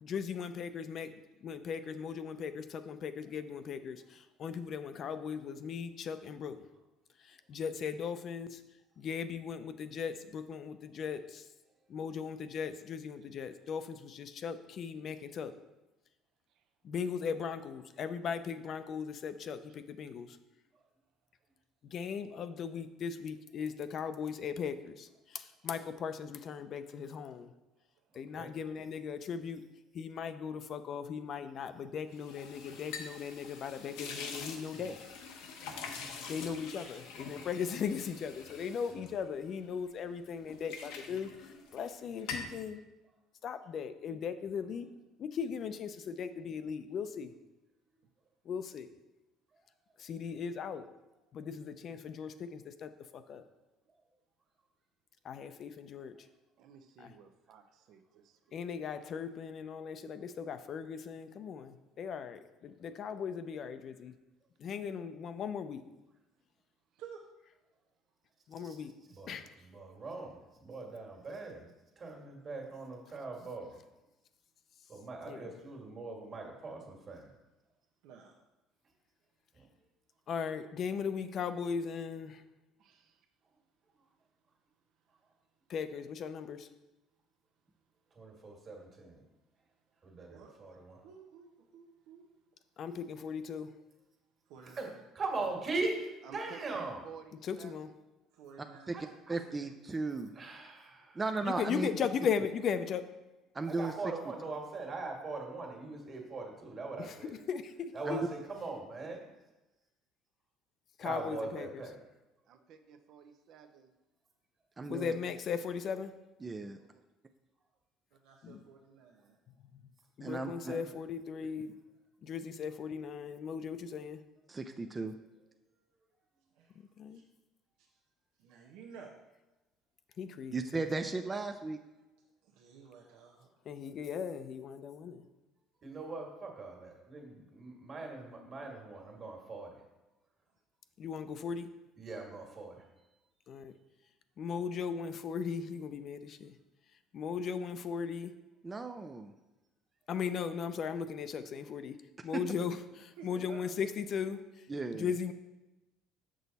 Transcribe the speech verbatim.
Drizzy went Pakers, Mac went Pakers, Mojo went Pakers, Tuck went Pakers, Gabe went Pakers. Only people that went Cowboys was me, Chuck, and Brooke. Jets said Dolphins. Gabby went with the Jets. Brooke went with the Jets. Mojo went with the Jets. Drizzy went with the Jets. Dolphins was just Chuck, Key, Mac, and Tuck. Bengals at Broncos. Everybody picked Broncos except Chuck. He picked the Bengals. Game of the week this week is the Cowboys at Packers. Michael Parsons returned back to his home. They not giving that nigga a tribute. He might go the fuck off. He might not. But Dak know that nigga. Dak know that nigga by the back of his hand. And he know that. They know each other. They've been practicing against each other. So they know each other. He knows everything that Dak about to do. Let's see if he can stop Dak. If Dak is elite, we keep giving chances to Dak to be elite. We'll see. We'll see. C D is out. But this is a chance for George Pickens to step the fuck up. I have faith in George. Let me see I, what Fox says this week. And they got Turpin and all that shit. Like, they still got Ferguson. Come on. They all right. The, the Cowboys will be all right, Drizzy. Hang in one, one more week. One more week. Boy, boy, wrong. Boy, down bad. Turning his back on them Cowboys. So, Mike, I yeah. guess you was more of a Michael Parsons fan. Nah. All right, game of the week, Cowboys and Packers. What's your numbers? twenty-four seventeen. What that is, forty-one? I'm picking forty-two. forty-two. Come on, Keith. Damn. It took too long. I'm thinking fifty-two. No, no, no. You can, you mean, can Chuck, you can have it. You can have it, Chuck. I'm I doing sixty. No, I'm saying I had forty-one and you said forty-two. That's what I said. That's what I said. Come on, man. Cowboys and Packers. I'm picking forty-seven. I'm Was that Max at forty-seven? Yeah. And I said forty-nine. And Brooklyn said forty-three. Drizzy said forty-nine. Mojo, what you saying? sixty-two. Okay. Now you know. He crazy. You said that shit last week. Yeah, he went out. And he, yeah, he wound up winning. You know what? Fuck all that. Minus, minus one. I'm going forty. You want to go forty? Yeah, I'm going forty. All right. Mojo went forty. He gonna be mad as shit. Mojo went forty. No. I mean, no, no, I'm sorry. I'm looking at Chuck saying forty. Mojo, Mojo went sixty-two. Yeah. Drizzy,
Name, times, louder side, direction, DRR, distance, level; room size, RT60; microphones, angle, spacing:
voice 1, 0.0-6.7 7.2-8.6 9.0-11.5 11.9-15.5 16.8-20.4 21.9-27.5 28.1-29.6 29.9-35.0 36.3-42.8 43.4-44.9 45.2-47.3 48.4-48.9 50.0-50.9 51.3-53.4 55.2-56.2 57.0-57.1 58.5-64.1 64.6-65.8 68.5-68.9 69.3-69.5 75.3-75.6 80.3-82.4 85.7-86.7 92.8-93.7 97.4-97.9 101.4-103.1 107.0-108.2 111.0-111.8 114.9-116.2 118.4-118.6 119.7-119.8 120.2-121.8 122.2-124.2 126.8-127.2 130.2-130.6 133.7-135.2 141.0-141.7 143.5-143.7 144.4-146.6 147.1-148.3 150.1-152.0 152.2-154.7 154.9-155.3, left 6 dB, 45° left, 11 dB, 0.5 m, -38 dB
sound 1, 32.1-39.9 40.3-41.9 42.2-42.6, left 5 dB, 85° left, 1.0 m, -45 dB
voice 2, 35.6-36.0 68.6-68.8 69.1-71.7 72.0-73.8 74.9-77.3 79.6-79.7 88.2-89.2 90.0-91.1 94.8-94.9 95.2-95.9 96.3-97.0 98.9-99.4 100.4-101.2 103.7-107.3 107.9-109.2 111.0-111.9 120.7-120.8 135.8-139.7 142.0-142.8, right 3 dB, 35° right, 1 dB, 1.8 m, -41 dB
voice 3, 56.6-58.6 82.8-83.3 96.2-97.9 112.5-113.9 116.8-116.9, right 7 dB, 60° right, 7 dB, 0.7 m, -54 dB
voice 4, 90.2-90.6 91.0-92.2 94.5-95.0 98.3-99.1 101.3-101.6 115.0-115.1 118.2-119.4 126.5-126.8 127.1-127.2 127.8-127.9 128.4-129.2 132.4-133.5 153.2-153.7, right 6 dB, 85° right, 0 dB, 0.9 m, -53 dB
voice 5, 99.3-100.3 101.2-101.9 103.5-103.9 108.1-108.3 114.8-115.1 116.4-116.8 120.2-120.7 124.5-125.1 130.5-131.8 148.6-149.3 154.7-155.1, right 3 dB, 20° right, 6 dB, 0.4 m, -35 dB
6.5 x 6.2 x 4.1 m, 1.0 s
cardioid pair, 115°, 0 cm